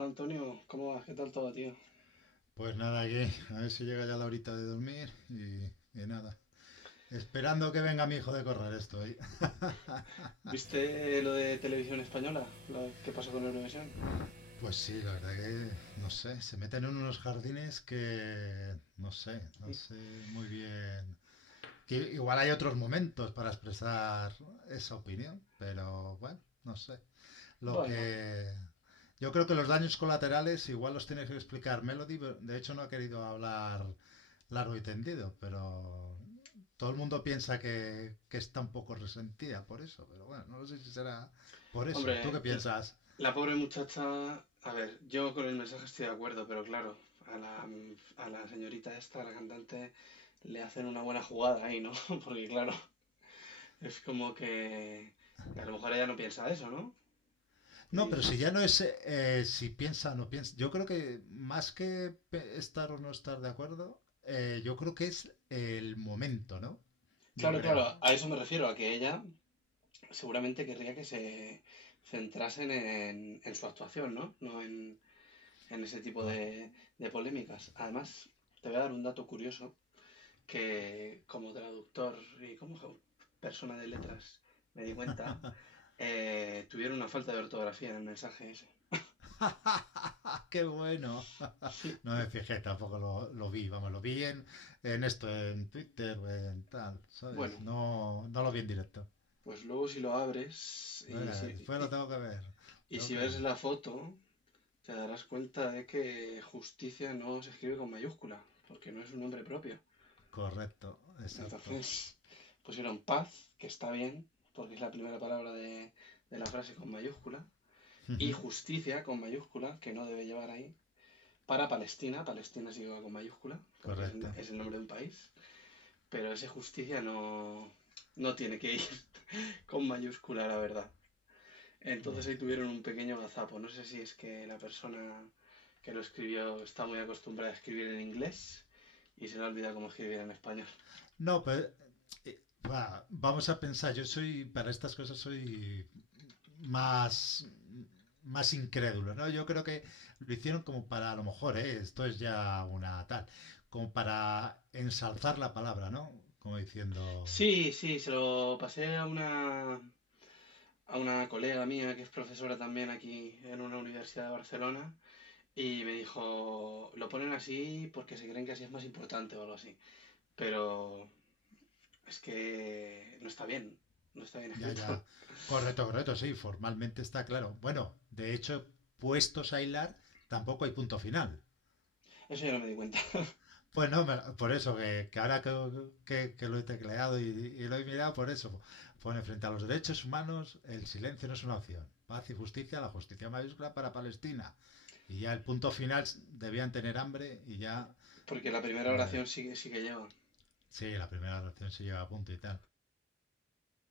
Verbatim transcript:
Antonio, ¿cómo vas? ¿Qué tal todo, tío? Pues nada, que a ver si llega ya la horita de dormir y, y nada. Esperando que venga mi hijo de correr estoy. ¿Viste lo de Televisión Española? Lo que pasó con Eurovisión. Pues sí, la verdad que, no sé, se meten en unos jardines que, no sé, no sé muy bien. Que igual hay otros momentos para expresar esa opinión, pero bueno, no sé. Lo bueno. que... Yo creo que los daños colaterales igual los tiene que explicar Melody, de hecho no ha querido hablar largo y tendido, pero todo el mundo piensa que, que está un poco resentida por eso, pero bueno, no sé si será por eso. Hombre, ¿tú qué piensas? La pobre muchacha, a ver, yo con el mensaje estoy de acuerdo, pero claro, a la, a la señorita esta, a la cantante, le hacen una buena jugada ahí, ¿no? Porque claro, es como que a lo mejor ella no piensa eso, ¿no? No, pero si ya no es eh, si piensa o no piensa, yo creo que más que estar o no estar de acuerdo, eh, yo creo que es el momento, ¿no? Claro, claro, a eso me refiero, a que ella seguramente querría que se centrasen en, en su actuación, ¿no? No en, en ese tipo de, de polémicas. Además, te voy a dar un dato curioso, que como traductor y como persona de letras me di cuenta... Eh, tuvieron una falta de ortografía en el mensaje ese. ¡Qué bueno! No me fijé, tampoco lo, lo vi, vamos, lo vi en, en esto, en Twitter, en tal, ¿sabes? Bueno, no, no lo vi en directo. Pues luego si lo abres... Y bueno, si, después lo tengo que ver. Y tengo si ves ver. la foto, te darás cuenta de que Justicia no se escribe con mayúscula, porque no es un nombre propio. Correcto, exacto. Entonces pusieron paz, que está bien, porque es la primera palabra de, de la frase con mayúscula, y justicia con mayúscula, que no debe llevar ahí, para Palestina, Palestina sí que va con mayúscula, Correcto. Es, es el nombre de un país, pero ese justicia no, no tiene que ir con mayúscula, la verdad. Entonces ahí tuvieron un pequeño gazapo, no sé si es que la persona que lo escribió está muy acostumbrada a escribir en inglés, y se le ha olvidado cómo escribir en español. No, pero... Va, vamos a pensar, yo soy, para estas cosas soy más, más incrédulo, ¿no? Yo creo que lo hicieron como para, a lo mejor, ¿eh? Esto es ya una tal, como para ensalzar la palabra, ¿no? Como diciendo... Sí, sí, se lo pasé a una, a una colega mía que es profesora también aquí en una universidad de Barcelona y me dijo, lo ponen así porque se creen que así es más importante o algo así, pero... Es que no está bien, no está bien escrito. Ya, ya. Correcto, correcto, sí, formalmente está claro. Bueno, de hecho, puestos a hilar, tampoco hay punto final. Eso ya no me di cuenta. Pues no, por eso, que, que ahora que, que, que lo he tecleado y, y lo he mirado, por eso, pone frente a los derechos humanos, el silencio no es una opción. Paz y justicia, la justicia mayúscula para Palestina. Y ya el punto final, debían tener hambre y ya... Porque la primera oración sí, sí que lleva. Sí, la primera oración se lleva a punto y tal.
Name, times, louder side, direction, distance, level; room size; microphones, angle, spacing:
voice 1, 0.0-1.9 6.8-7.2 10.1-14.0 19.6-20.7 21.5-21.6 23.9-24.0 27.7-28.0 41.5-42.6 43.2-52.9 53.2-56.9 57.9-58.3 67.4-69.4 70.0-78.3 78.6-79.7 80.0-83.0 83.4-84.4 84.7-85.7 86.0-89.1 91.1-91.4 91.7-92.2 97.3-97.7 99.5-101.9 102.9-104.2 104.8-110.1 111.3-114.2 114.5-117.5 117.7-120.7 121.0-127.8 128.2-130.9 131.3-141.1 156.9-159.9 160.2-171.1 172.1-173.7 174.1-175.0 175.3-175.7 182.1-183.3 194.9-195.1 198.3-200.1, left 2 dB, 30° left, 0.8 m, -40 dB
voice 2, 2.6-10.5 13.0-13.1 13.9-14.3 14.6-26.4 26.6-42.9 55.4-55.6 57.7-64.0 64.2-66.8 67.4-67.8 75.6-75.7 76.2-76.3 83.9-84.2 84.9-85.5 85.8-85.9 89.4-99.0 101.1-103.4 110.3-111.8 118.0-118.4 123.8-124.4 132.0-132.3 140.9-141.9 142.2-142.4 142.6-147.9 148.2-157.4 174.5-175.0 175.5-178.7 179.0-180.0 180.3-181.4 183.7-198.5 198.9-199.2 200.7-202.7, left 4 dB, 80° left, 0.5 m, -38 dB
sound 1, 10.6-16.1, equal, 45° right, 0.7 m, -53 dB
3.8 x 2.0 x 3.9 m
head